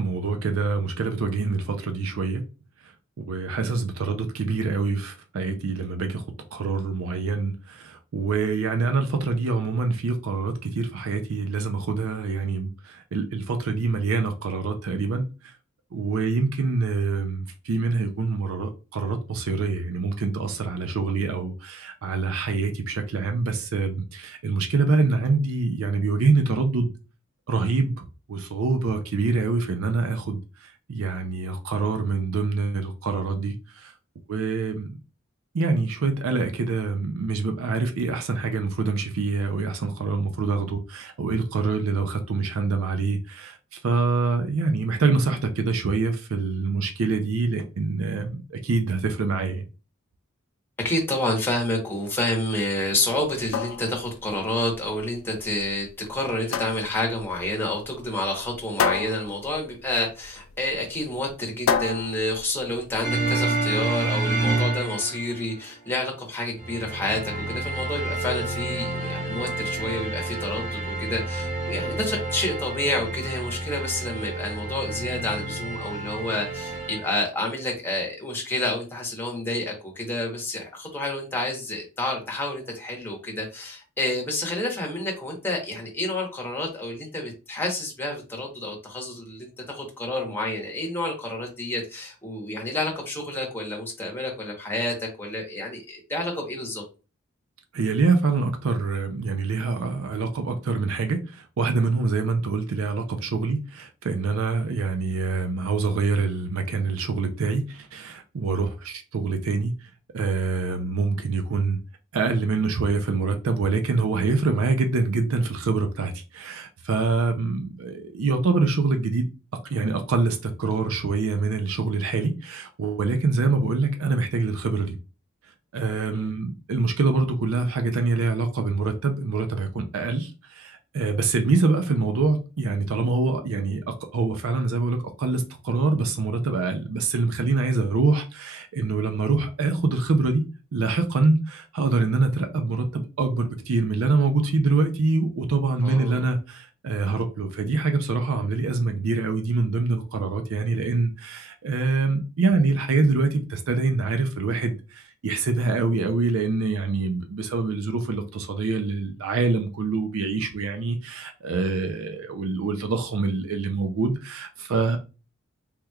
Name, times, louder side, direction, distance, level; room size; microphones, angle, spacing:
voice 1, 0.0-2.4 3.2-6.2 6.5-15.5 15.9-26.9 27.5-33.9 34.3-35.0 35.5-49.7 97.7-109.7 110.1-111.8 112.1-119.3 119.7-125.0 125.7-140.4 140.7-165.0, right 4 dB, 80° right, 0.4 m, -25 dB
voice 2, 50.8-96.8 126.1-126.3 145.8-146.3, left 1 dB, 10° left, 1.0 m, -29 dB
sound 1, 53.2-63.2, left 6 dB, 75° left, 0.4 m, -31 dB
sound 2, 63.0-65.5 66.6-77.1, right 2 dB, 40° right, 1.2 m, -29 dB
3.4 x 3.0 x 2.3 m
head